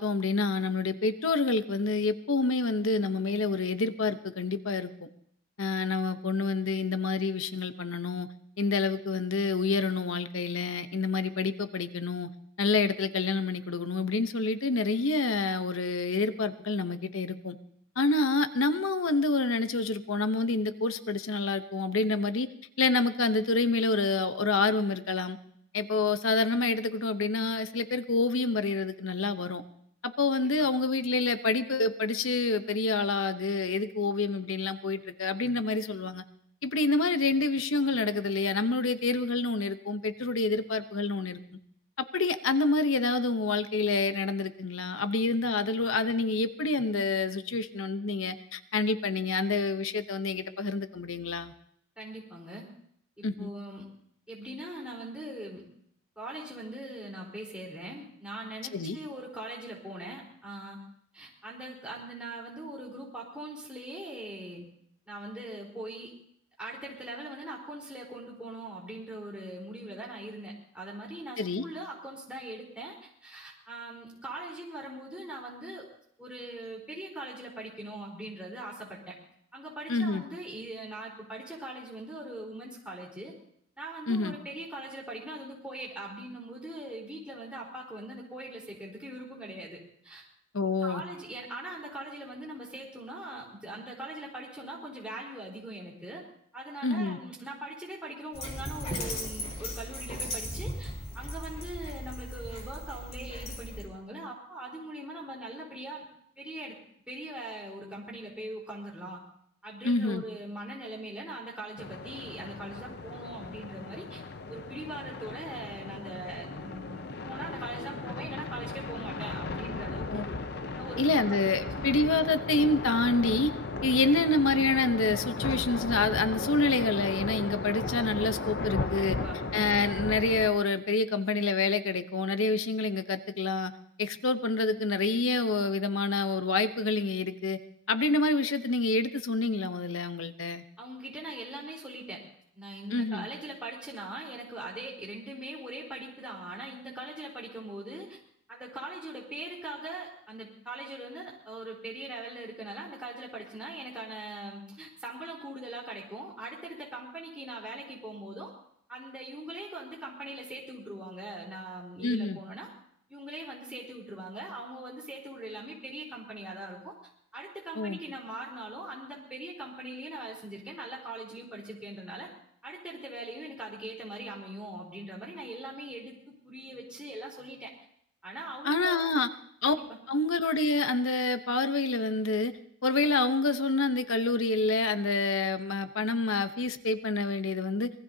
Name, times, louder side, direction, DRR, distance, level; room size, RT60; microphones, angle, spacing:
voice 1, 0.0-4.9 5.6-8.3 8.6-12.3 12.6-17.6 18.0-22.5 22.8-25.4 25.7-29.6 30.0-36.2 36.6-41.4 42.1-51.5 53.2-53.5 58.7-59.0 71.4-71.6 79.9-80.2 84.1-84.3 90.5-91.0 96.8-97.2 109.8-110.2 120.1-120.3 121.0-123.5 123.8-129.2 129.5-133.7 134.0-137.6 137.9-140.6 142.9-143.3 162.0-162.4 167.8-168.0 178.6-179.3 179.6-179.7 180.1-182.5 182.8-187.9, left 3 dB, 90° left, 11 dB, 0.9 m, -27 dB
voice 2, 52.0-52.7 53.2-53.9 54.3-55.6 56.2-60.8 61.1-64.7 65.1-66.1 66.6-75.9 76.2-79.2 79.5-83.3 83.8-90.2 90.8-96.3 96.5-106.1 106.4-106.8 107.1-109.2 109.6-114.2 114.5-120.2 120.8-121.9 128.9-129.4 140.8-142.2 142.5-148.2 148.5-158.5 158.9-162.7 163.1-167.0 167.3-172.3 172.6-177.7 178.2-179.3 179.6-180.0, right 1 dB, 5° right, -4 dB, 4.1 m, -41 dB
Dog, 98.3-103.8, left 1 dB, 35° left, 4.4 m, -37 dB
sound 1, 111.8-130.5, left 3 dB, 50° left, 0.6 m, -36 dB
25.5 x 20.0 x 2.8 m, 0.69 s
head